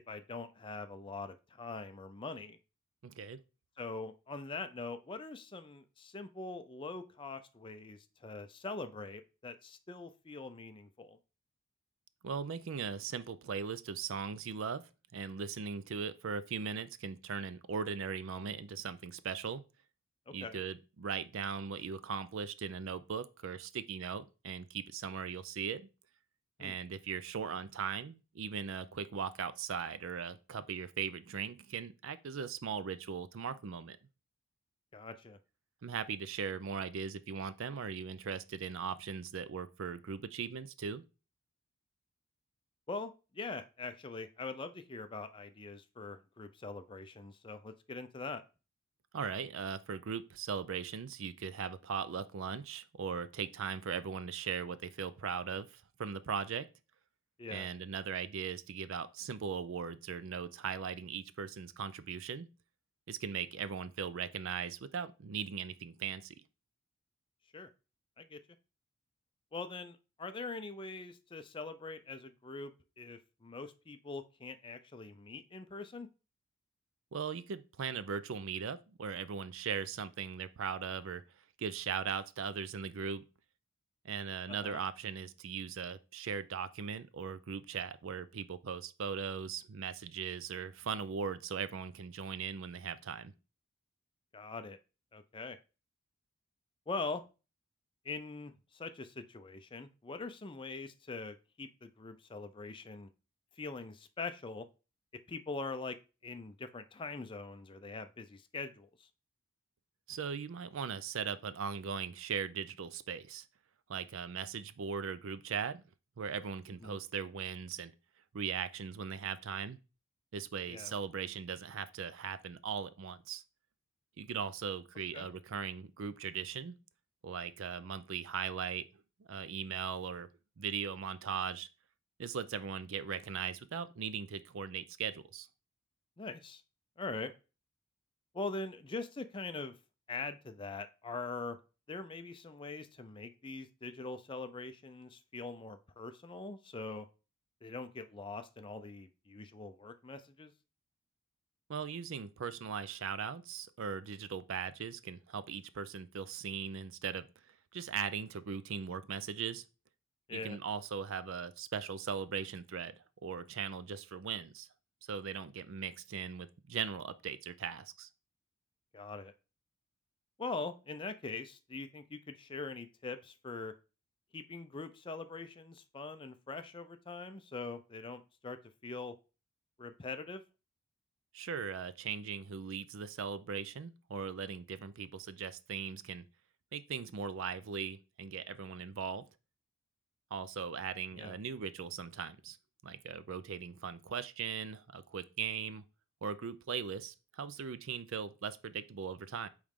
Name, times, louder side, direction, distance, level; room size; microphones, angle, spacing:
voice 1, 0.1-2.6 3.8-11.2 20.3-20.6 26.6-26.7 34.9-35.4 42.9-48.4 57.4-57.7 67.5-67.7 68.2-68.4 69.5-72.7 73.0-76.1 84.5-84.8 94.3-94.8 95.1-95.6 96.9-97.2 98.0-103.1 103.6-104.7 105.3-106.0 106.2-109.1 116.8-117.0 120.7-120.9 125.1-125.3 136.2-136.6 137.0-137.3 138.3-139.7 140.1-141.6 141.9-147.1 147.6-150.5 160.3-160.6 168.9-169.3 170.4-173.7 174.3-178.6 178.8-179.1 179.8-180.4 191.1-191.4, left 3 dB, 25° left, 0.4 m, -43 dB
voice 2, 3.0-3.4 12.2-19.6 20.3-25.9 26.6-34.0 35.8-41.0 49.1-56.7 57.5-62.5 63.1-66.4 77.1-81.2 81.6-83.2 84.0-93.3 110.1-113.4 113.9-115.8 116.2-117.9 118.3-119.8 120.3-123.4 124.2-126.8 127.2-128.9 129.2-130.3 130.6-131.7 132.2-135.5 151.7-157.2 157.7-159.6 160.3-162.9 163.2-164.7 165.1-168.1 181.3-186.2 186.7-189.2 190.3-192.6 192.8-195.8 196.2-199.5, right 6 dB, 65° right, 0.4 m, -39 dB
8.6 x 3.2 x 3.6 m
head